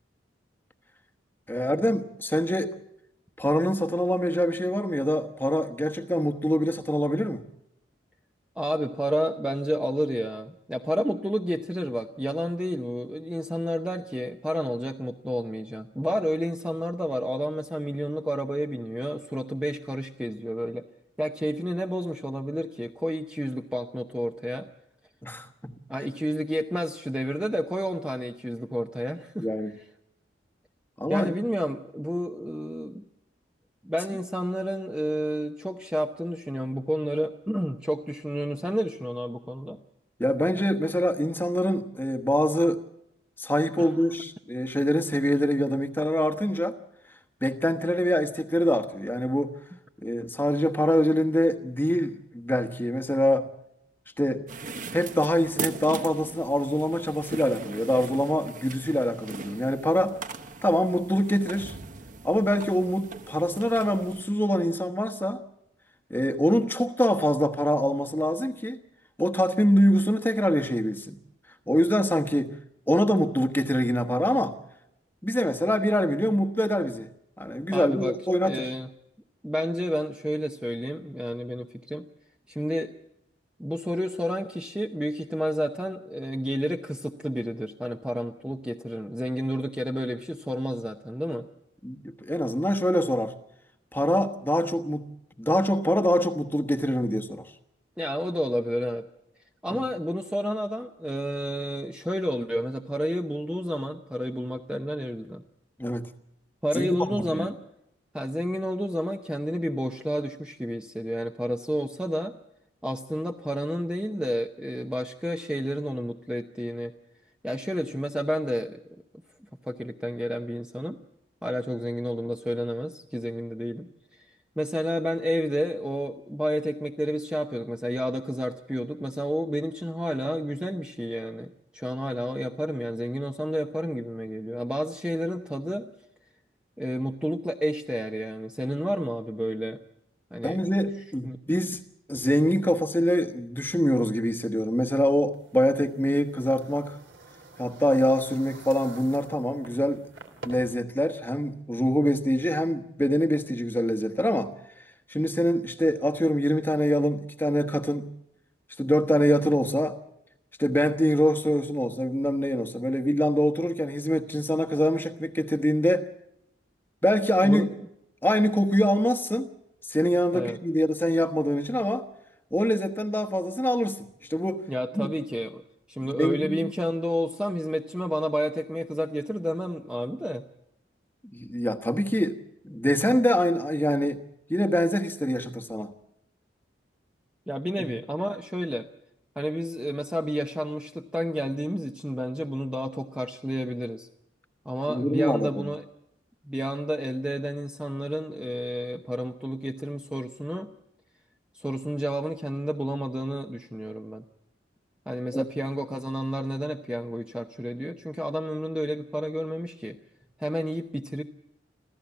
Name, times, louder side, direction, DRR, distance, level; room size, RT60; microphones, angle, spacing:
voice 1, 1.5-2.7 3.4-7.5 25.2-25.8 29.4-29.7 31.0-31.3 40.2-42.8 43.4-46.8 47.4-49.6 50.0-53.5 54.2-54.4 54.9-60.2 60.6-61.7 62.2-65.4 66.1-68.8 69.2-71.2 71.7-72.5 72.9-74.6 75.2-77.1 77.4-78.7 91.8-93.3 93.9-95.1 95.4-97.5 99.7-99.8 105.8-106.1 106.7-107.5 140.4-141.8 142.1-147.0 147.6-150.1 150.4-154.5 155.1-158.1 158.8-160.0 160.6-166.1 167.0-167.7 168.2-169.5 169.9-172.0 172.5-174.6 174.9-175.1 176.0-176.7 181.3-182.4 182.6-184.2 184.5-185.9 187.8-187.9 194.9-195.7 205.3-205.4, equal, 10° left, 7 dB, 1.2 m, -25 dB
voice 2, 8.6-20.8 21.2-24.7 25.9-29.5 29.7-29.8 31.1-33.0 33.8-39.8 43.8-43.9 77.7-78.1 78.4-78.9 79.4-82.0 82.5-82.9 83.6-91.5 98.0-99.1 99.6-105.4 106.6-107.6 108.1-112.4 112.8-116.9 117.4-118.8 119.6-121.0 121.4-135.9 136.8-139.8 140.3-140.6 141.2-141.4 167.4-167.7 170.3-170.6 174.7-175.6 175.9-180.4 187.5-188.9 189.4-194.1 194.6-195.8 196.4-200.7 201.5-204.2 205.1-210.0 210.4-211.2, equal, 5° right, 3 dB, 0.8 m, -30 dB
sound 1, 54.5-64.2, right 4 dB, 45° right, 1.0 m, -39 dB
sound 2, 145.3-150.6, right 2 dB, 80° right, 3.4 m, -47 dB
26.5 x 15.5 x 7.1 m, 0.83 s
head